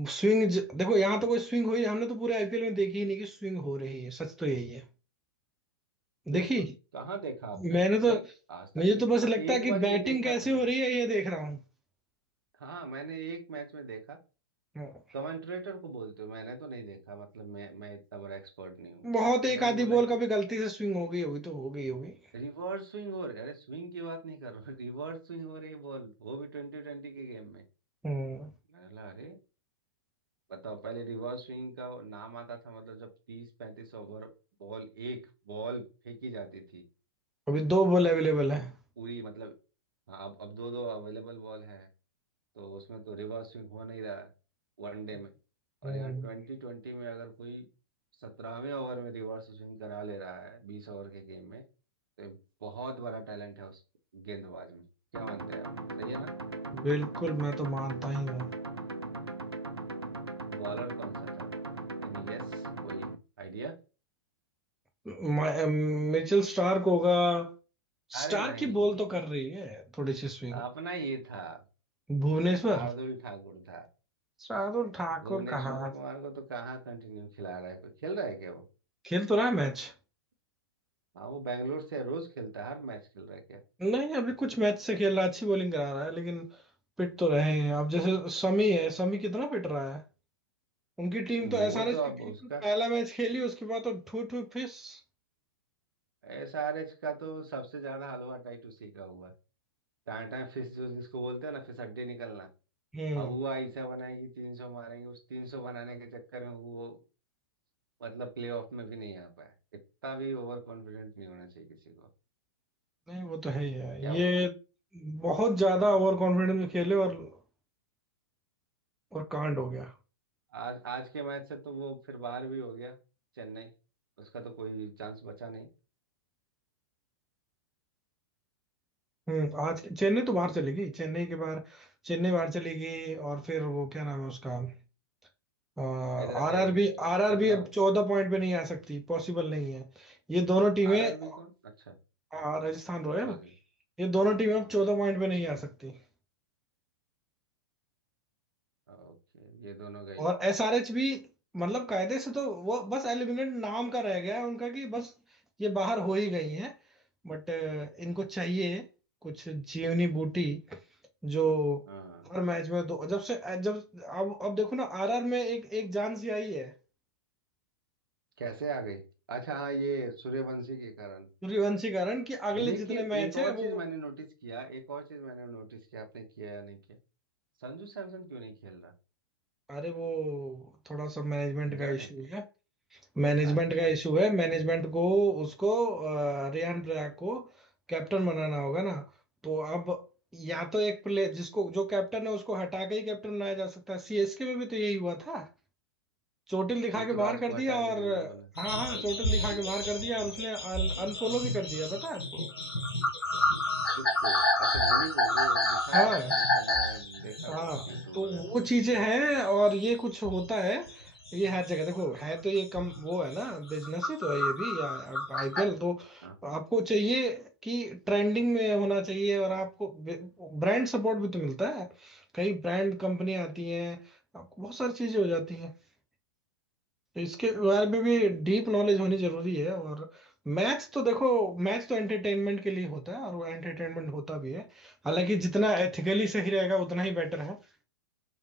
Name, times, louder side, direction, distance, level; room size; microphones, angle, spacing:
voice 1, 0.0-4.8 6.3-6.7 7.6-8.2 8.7-11.6 14.8-15.0 19.0-22.1 28.0-28.5 37.5-38.7 45.8-46.3 56.7-58.5 65.1-67.5 68.1-70.6 72.1-72.9 74.4-75.9 79.0-79.9 83.8-86.5 87.0-90.0 91.0-92.0 92.6-95.0 102.9-103.4 113.1-114.5 114.9-117.3 119.1-119.9 129.3-134.7 135.8-141.1 142.3-143.4 144.0-146.0 150.2-151.3 151.5-155.1 155.6-156.7 157.2-158.8 159.2-160.6 161.2-161.8 162.2-166.7 171.4-173.8 179.7-182.4 183.2-187.5 187.9-189.0 189.4-190.0 190.3-195.5 196.5-202.5 205.9-206.3 207.5-207.9 208.1-224.0 224.3-225.7 227.2-237.6, right 1 dB, ahead, 0.4 m, -30 dB
voice 2, 6.3-6.7 6.9-8.2 8.5-10.7 12.6-14.2 15.1-19.1 19.4-20.2 22.3-27.6 28.7-29.4 30.5-34.3 34.6-36.8 39.0-39.5 40.1-41.9 42.5-44.3 44.8-45.3 45.8-47.7 48.2-51.6 52.2-53.8 54.1-54.9 55.1-55.7 56.0-56.3 60.5-61.5 62.0-63.8 68.1-69.2 70.5-71.6 72.7-73.9 74.8-74.9 75.2-78.6 81.1-83.6 91.4-92.6 96.2-99.3 100.1-102.5 103.1-107.0 108.0-109.5 110.0-112.1 114.0-114.3 120.5-123.0 123.4-123.7 124.2-125.7 136.2-136.9 137.3-137.7 140.8-142.0 143.2-143.5 148.9-150.3 161.9-162.3 168.4-169.0 169.3-171.3 172.5-177.0 177.6-178.9 181.7-182.2 183.4-183.6 196.9-198.5 204.0-208.7 216.2-216.3, right 4 dB, 60° right, 1.1 m, -39 dB
sound 1, 55.1-63.1, right 3 dB, 85° right, 0.5 m, -39 dB
sound 2, 198.6-209.0 209.3-210.0 210.2-211.8 212.2-212.4 212.7-213.0 213.5-215.6, left 1 dB, 80° left, 1.0 m, -30 dB
3.2 x 3.1 x 3.0 m
figure-of-eight pair, 105°, 13 cm